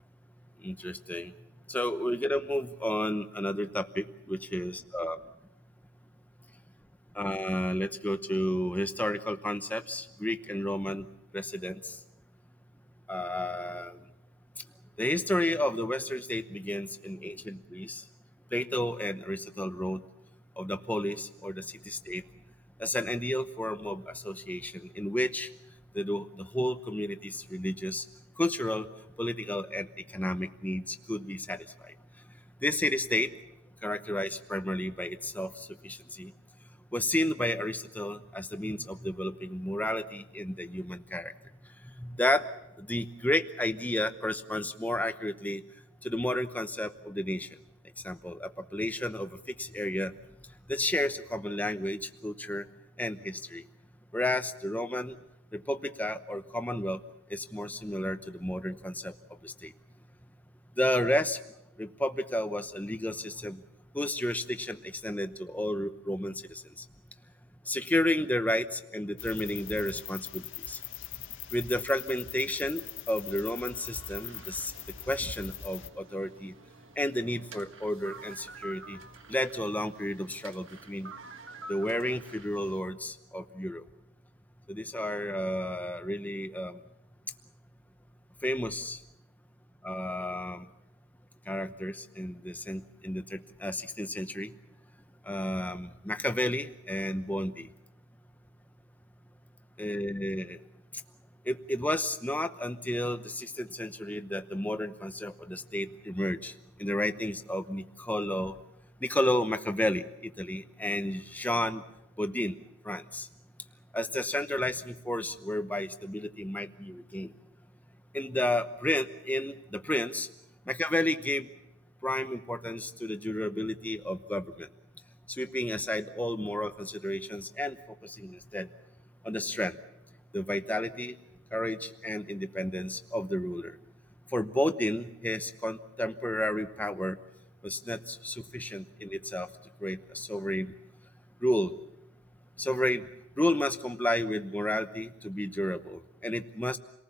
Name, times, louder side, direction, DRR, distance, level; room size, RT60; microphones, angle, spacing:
voice 1, 0.6-1.3 1.7-5.2 7.1-11.1 11.3-12.0 13.1-14.0 15.0-18.0 18.5-20.0 20.6-22.2 22.8-25.5 25.9-28.0 28.4-28.9 29.2-29.9 30.1-31.9 32.6-33.3 33.8-36.3 36.9-41.3 42.0-42.5 42.8-45.6 46.0-47.5 48.0-49.3 49.6-50.1 50.7-52.6 53.0-53.6 54.1-55.2 55.5-57.0 57.3-59.1 59.4-59.7 60.8-61.4 61.8-63.6 63.9-66.8 67.7-70.8 71.5-74.7 75.1-76.5 77.0-79.0 79.3-81.1 81.7-83.8 84.7-86.8 88.4-89.0 89.8-90.6 91.5-94.5 95.3-97.7 99.8-100.6 101.5-106.5 106.8-108.5 109.0-111.8 112.2-112.6 112.8-113.3 113.9-117.3 118.1-120.3 120.7-121.5 122.0-124.7 125.4-127.8 128.0-128.7 129.2-129.8 130.3-131.2 131.5-133.8 134.3-137.2 137.6-139.5 139.8-140.7 141.4-141.7 142.6-143.0 143.4-146.8, left 1 dB, 5° left, 9 dB, 0.9 m, -32 dB
sound 1, 69.2-75.9, left 9 dB, 60° left, 1.7 m, -41 dB
sound 2, 73.7-82.8, right 2 dB, 60° right, 1.6 m, -49 dB
28.5 x 19.0 x 7.1 m, 0.89 s
head